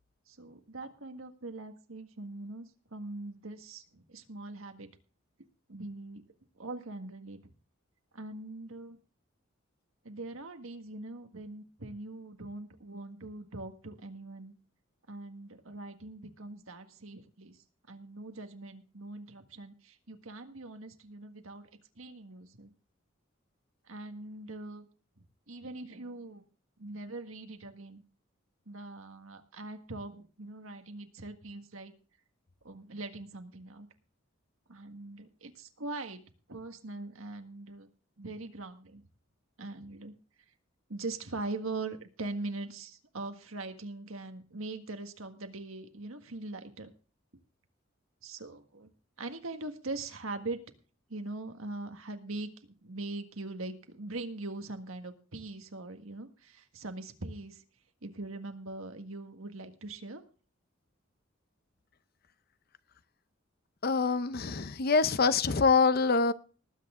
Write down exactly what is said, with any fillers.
So that kind of relaxation, you know, from this small habit, we all can relate. And uh, there are days, you know, when when you don't want to talk to anyone, and writing becomes that safe place. I mean, no judgment, no interruption. You can be honest, you know, without explaining yourself. And uh, even if you never read it again, the act of, you know, writing itself feels like um, letting something out. And it's quite personal and uh, very grounding. And just five or ten minutes of writing can make the rest of the day, you know, feel lighter. So any kind of this habit, you know, uh, have make make you like bring you some kind of peace, or you know, some space. If you remember, you would like to share. Um, yes, first of all, uh,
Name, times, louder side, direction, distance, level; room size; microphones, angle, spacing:
voice 1, 0.3-4.9 5.7-6.2 6.6-7.5 8.1-9.0 10.0-14.5 15.1-17.6 17.9-21.7 22.0-22.7 23.9-24.9 25.5-26.5 26.8-28.0 28.7-31.9 32.6-33.9 34.7-36.2 36.5-37.9 38.2-39.0 39.6-40.1 40.9-46.9 48.2-48.9 49.2-50.6 51.1-57.6 58.0-60.2, right 2 dB, 85° right, 1.7 m, -42 dB
voice 2, 63.8-66.3, left 4 dB, 45° left, 0.7 m, -25 dB
19.5 x 8.7 x 3.7 m
head